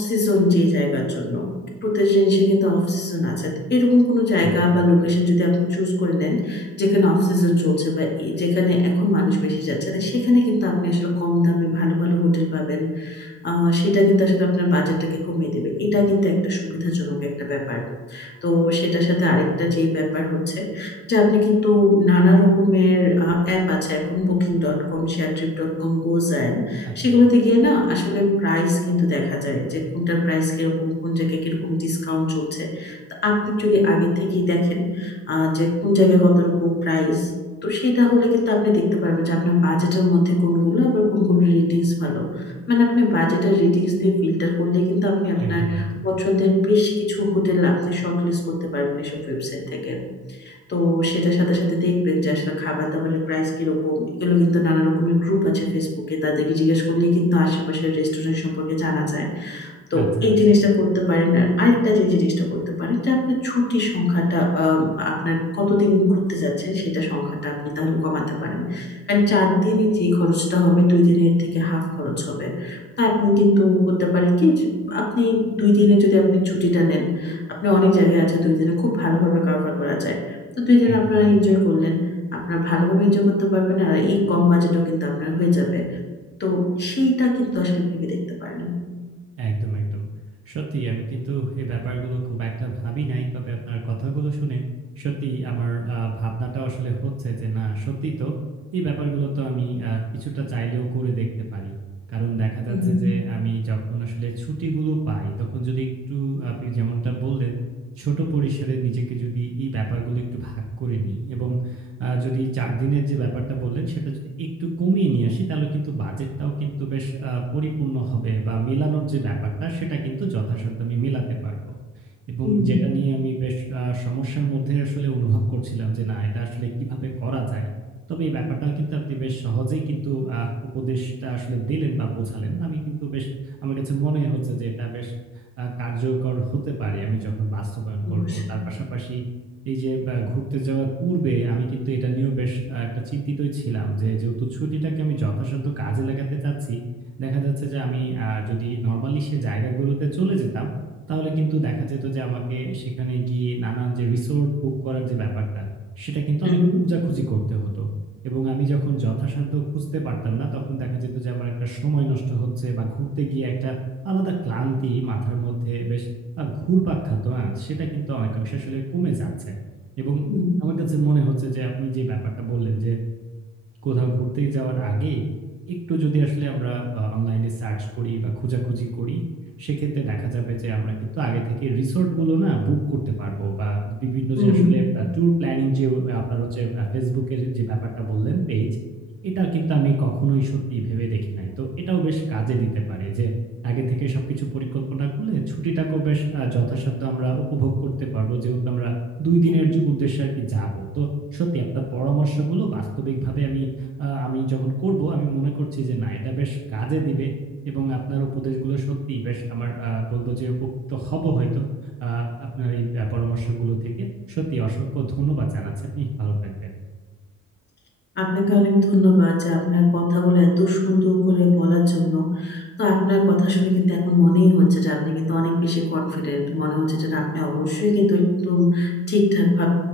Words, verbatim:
Season যে জায়গার জন্য প্রত্যেক জিনিসে কিন্তু অফ সিজন আছে। তো এরকম কোনো জায়গা বা লোকেশন যদি আপনি চুজ করে নেন যেখানে অফ সিজন চলছে বা এ যেখানে এখন মানুষ বেশি যাচ্ছে না, সেখানে কিন্তু আপনি আসলে কম দামে ভালো, ভালো হোটেল পাবেন। আ সেটা কিন্তু আসলে আপনার বাজেটটাকে কমিয়ে দেবে। এটা কিন্তু একটা সুবিধাজনক একটা ব্যাপার। তো সেটার সাথে আরেকটা যেই ব্যাপার হচ্ছে যে আপনি কিন্তু নানা রকমের আ অ্যাপ আছে এখন booking dot com, শেয়ারট্রিপ dot com, গোজার্ন আচ্ছা। সেগুলোতে গিয়ে না আসলে প্রাইস কিন্তু দেখা যায় যে কোনটার প্রাইস কিরকম, কোন জায়গায় কিরকম ডিসকাউন্ট চলছে। তো আপনি যদি আগে থেকেই দেখেন আ যে কোন জায়গায় কতটুকু প্রাইস, তো সেটা হলে কিন্তু আপনি দেখতে পারবেন যে আপনার বাজেটের মধ্যে কোনগুলো আবার কোনগুলোর রেটিংস ভালো। মানে আপনি বাজেট আর রেটিংস দিয়ে ফিল্টার করলে কিন্তু আপনি আপনার একদম, একদম। পছন্দের বেশ কিছু হোটেল আপনি শর্ট লিস্ট করতে পারবেন এসব ওয়েবসাইট থেকে। তো সেটার সাথে, সাথে দেখবেন যে আসলে খাবার-দাবারের প্রাইস কিরকম। এগুলো কিন্তু নানা রকমের গ্রুপ আছে Facebook এ। তাদেরকে জিজ্ঞেস করলেই কিন্তু আশেপাশের রেস্টুরেন্ট সম্পর্কে জানা যায়। তো আচ্ছা, এই জিনিসটা করতে পারেন। আর আরেকটা যে জিনিসটা করতে পারেন যে আপনার ছুটির সংখ্যাটা আ আপনার কতদিন ঘুরতে যাচ্ছেন সেটা সংখ্যাটা আপনি তাহলে কমাতে পারেন। কারণ চার দিনে যে খরচটা হবে দুই দিনের থেকে হাফ খরচ হবে। তা আপনি কিন্তু করতে পারেন কি যে আপনি দুই দিনে যদি আপনি ছুটিটা নেন, আপনি অনেক জায়গায় আছে দুই দিনে খুব ভালোভাবে কভার করা যায়। তো দুই দিন একদম। আপনারা এনজয় করলেন। আপনার ভালোভাবে এনজয় করতে পারবেন আর এই কম বাজেটেও কিন্তু আপনার হয়ে যাবে। তো সেইটা কিন্তু আসলে ভেবে দেখতে পারেন। একদম, একদম। সত্যিই আমি কিন্তু এই ব্যাপারগুলো খুব একটা ভাবি নাই। তবে আপনার কথাগুলো শুনে সত্যিই আমার আ ভাবনাটাও আসলে হচ্ছে যে না সত্যিই তো এই ব্যাপারগুলো তো আমি আ কিছুটা চাইলেও করে দেখতে পারি। কারণ দেখা হু, যাচ্ছে হু। যে আমি যখন আসলে ছুটিগুলো পাই তখন যদি একটু আপনি যেমনটা বললেন, ছোট পরিসরে নিজেকে যদি এই ব্যাপারগুলো একটু ভাগ করে নিই এবং আ যদি চার দিনের যে ব্যাপারটা বললেন সেটা যদি একটু কমিয়ে নিয়ে আসি তাহলে কিন্তু বাজেটটাও কিন্তু বেশ আ পরিপূর্ণ হবে বা মেলানোর যে ব্যাপারটা সেটা কিন্তু যথাসাধ্য আমি মেলাতে পারবো। এবং হু, হু। যেটা নিয়ে আমি বেশ আ সমস্যার মধ্যে আসলে অনুভব করছিলাম যে না এটা আসলে কিভাবে করা যায়। তবে এই ব্যাপারটাও কিন্তু আপনি বেশ সহজেই কিন্তু আ উপদেশটা আসলে দিলেন বা বোঝালেন। আমি কিন্তু বেশ আমার কাছে মনে হচ্ছে যে এটা বেশ আ কার্যকর হতে পারে আমি যখন বাস্তবায়ন করব। তার অবশ্যই। পাশাপাশি এই যে বা ঘুরতে যাওয়ার পূর্বে আমি কিন্তু এটা নিয়েও বেশ আ একটা চিন্তিতই ছিলাম যে, যেহেতু ছুটিটাকে আমি যথাসাধ্য কাজে লাগাতে চাচ্ছি, দেখা যাচ্ছে যে আমি আ যদি নরমালি সে জায়গাগুলোতে চলে যেতাম, তাহলে কিন্তু দেখা যেত যে আমাকে সেখানে গিয়ে নানান যে রিসোর্ট বুক করার যে ব্যাপারটা, সেটা কিন্তু হু, অনেক হু। খোঁজাখুঁজি করতে হতো। এবং আমি যখন যথাসাধ্য খুঁজতে পারতাম না, তখন দেখা যেত যে আমার একটা সময় নষ্ট হচ্ছে বা ঘুরতে গিয়ে একটা আলাদা ক্লান্তি মাথার মধ্যে বেশ আ ঘুরপাক খাতো, না? সেটা কিন্তু অনেকাংশে আসলে কমে যাচ্ছে। এবং হু, হু। আমার কাছে মনে হচ্ছে যে আপনি যে ব্যাপারটা বললেন যে কোথাও ঘুরতে যাওয়ার আগে একটু যদি আসলে আমরা আ অনলাইনে সার্চ করি বা খোঁজাখুঁজি করি, সেক্ষেত্রে দেখা যাবে যে আমরা কিন্তু আগে থেকে রিসোর্ট গুলো না বুক করতে পারবো বা বিভিন্ন হু, যে হু। আসলে আ ট্যুর প্ল্যানিং যে আপনার হচ্ছে আ Facebook এর যে ব্যাপারটা বললেন পেজ, এটা কিন্তু আমি কখনোই সত্যি ভেবে দেখি নাই। তো এটাও বেশ কাজে দিতে পারে যে আগে থেকে সবকিছু পরিকল্পনা করলে ছুটিটাকেও বেশ আ যথাসাধ্য আমরা উপভোগ করতে পারবো। যেহেতু আমরা দুই দিনের যে উদ্দেশ্যে আরকি যাবো। তো সত্যি আপনার পরামর্শগুলো বাস্তবিকভাবে আমি আ আমি যখন করব আমি মনে করছি যে না এটা বেশ কাজে দিবে এবং আপনার উপদেশগুলো সত্যিই বেশ আমার আ বলব যে উপকৃত হব হয়তো আ আপনার এই আ পরামর্শগুলো থেকে। সত্যি অসংখ্য ধন্যবাদ জানাচ্ছি। আপনি ভালো থাকবেন। আপনাকে অনেক ধন্যবাদ যে আপনার কথাগুলো এত সুন্দর করে বলার জন্য। তো আপনার কথা শুনে কিন্তু এখন মনেই হচ্ছে যে আপনি কিন্তু অনেক বেশি কনফিডেন্ট। মনে হচ্ছে যে না আপনি অবশ্যই কিন্তু একদম ঠিকঠাক ভাবে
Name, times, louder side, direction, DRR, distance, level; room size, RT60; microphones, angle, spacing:
voice 1, 0.0-1.5 1.8-17.8 18.1-37.3 37.6-50.0 50.4-82.0 82.3-86.0 86.4-88.7 102.7-103.0 122.4-122.8 138.1-138.6 156.4-156.8 170.3-170.5 184.4-184.8 199.4-199.5 218.2-229.7, left 2 dB, 35° left, 1 dB, 1.0 m, -20 dB
voice 2, 4.4-4.8 26.8-26.9 45.4-46.0 59.9-60.3 80.8-81.2 89.4-90.1 90.5-94.6 95.0-98.3 98.7-101.7 102.1-107.6 108.0-121.7 122.3-127.7 128.1-135.1 135.6-139.2 139.7-146.8 147.2-150.7 151.1-155.7 156.0-157.9 158.2-163.8 164.0-166.1 166.4-169.5 170.0-170.3 170.6-173.0 173.8-175.2 175.7-179.2 179.6-188.7 189.2-193.3 193.6-198.9 199.2-207.3 207.6-216.7, right 4 dB, 50° right, 0 dB, 0.6 m, -25 dB
6.8 x 2.3 x 3.1 m, 1.3 s
cardioid pair, 90°, 30 cm